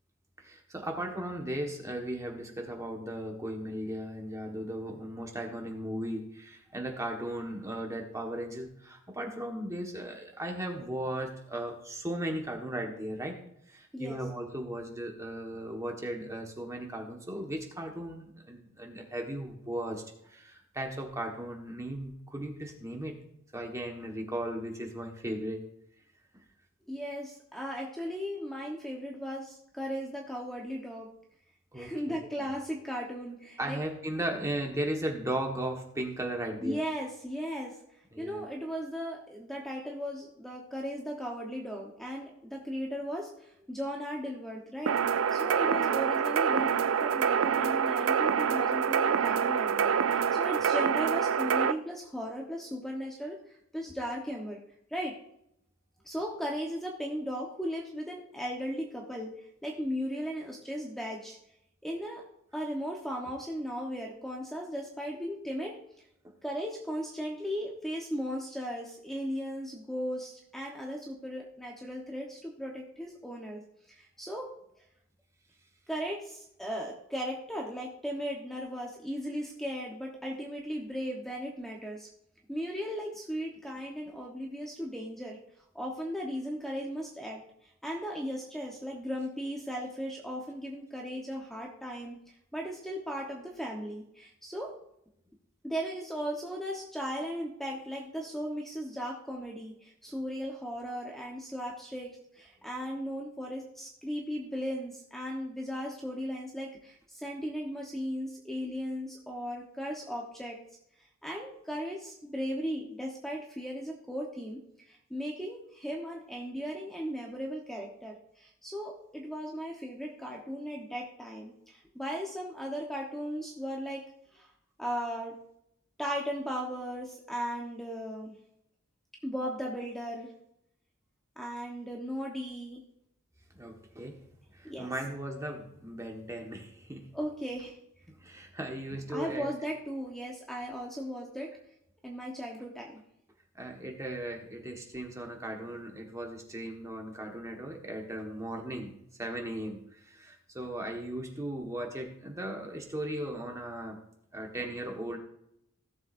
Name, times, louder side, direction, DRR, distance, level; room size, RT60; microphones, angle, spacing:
voice 1, 0.4-13.4 13.7-23.1 23.5-25.6 31.7-32.2 33.6-36.8 38.1-38.4 66.2-66.3 133.5-134.2 134.5-137.1 138.2-139.5 143.5-154.0 154.3-155.2, right 1 dB, 15° right, 2 dB, 1.4 m, -37 dB
voice 2, 26.9-31.1 31.7-33.8 36.6-45.0 45.3-54.6 54.9-55.2 56.0-61.4 61.8-62.2 62.5-65.8 66.4-73.6 73.9-74.5 75.9-82.1 82.5-85.4 85.7-94.7 95.6-110.6 111.0-114.6 114.9-124.0 124.3-124.5 124.8-125.4 126.0-128.3 129.2-130.3 131.4-132.8 134.6-134.9 137.1-137.8 139.1-141.5 142.0-143.0, equal, ahead, -1 dB, 1.0 m, -37 dB
sound 1, 44.9-51.7, right 7 dB, 85° right, 0.4 m, -26 dB
16.5 x 7.2 x 2.6 m, 0.77 s
head